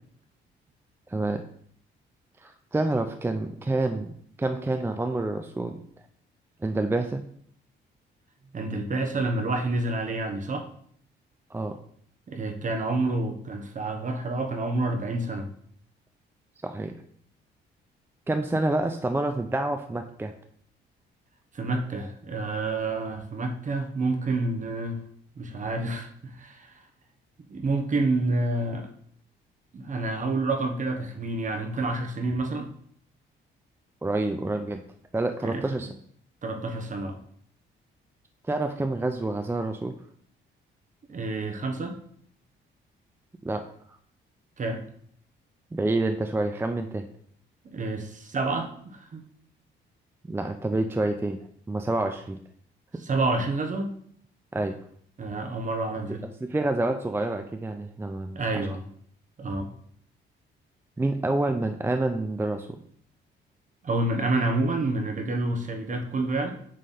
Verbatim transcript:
تمام. تعرف كم كان كم كان عمر الرسول عند البعثة؟ عند البعثة لما الوحي نزل عليه يعني صح؟ اه إيه، كان عمره كان في غار حراء كان عمره أربعين سنة. صحيح. كم سنة بقى استمرت الدعوة في مكة؟ في مكة آه في مكة ممكن آه مش عارف. ممكن آه أنا هقول رقم كده تخمين يعني ممكن عشر سنين مثلا. قريب قريب جدا. لا تلتاشر سنة. تلتاشر سنة. تعرف كم غزوة غزاها الرسول؟ إيه خمسة. لا كام؟ بعيد انت شوية، خمن تاني. إيه سبعة. لا انت بعيد شويتين، هما سبعة وعشرين. سبعة وعشرين غزوة؟ أيوة. آه، أول مرة أعرف دي. أصل في غزوات صغيرة أكيد يعني احنا ما نسمعش عنها. أيوه. اه مين أول من آمن بالرسول؟ أول من آمن عموما من الرجال والسيدات كله يعني.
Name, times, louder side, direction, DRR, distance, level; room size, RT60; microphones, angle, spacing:
voice 1, 1.1-1.4 2.4-4.1 4.4-5.8 6.6-7.2 11.5-11.7 16.6-16.9 18.3-20.3 34.0-34.8 35.1-35.9 38.4-39.9 43.4-43.6 45.7-47.0 50.2-51.4 51.7-52.4 54.5-54.8 56.4-58.6 61.0-62.7, right 2 dB, 10° right, 6 dB, 0.4 m, -28 dB
voice 2, 8.5-10.7 12.3-15.5 21.5-25.0 25.4-26.8 27.5-28.9 29.7-32.7 35.4-35.7 36.4-37.2 41.1-42.0 44.6-44.8 47.6-49.2 53.0-53.9 55.2-56.2 58.3-58.8 59.4-59.7 63.8-66.5, right 2 dB, 40° right, 5 dB, 1.0 m, -28 dB
7.4 x 3.3 x 4.2 m, 0.63 s
cardioid pair, 90°, 20 cm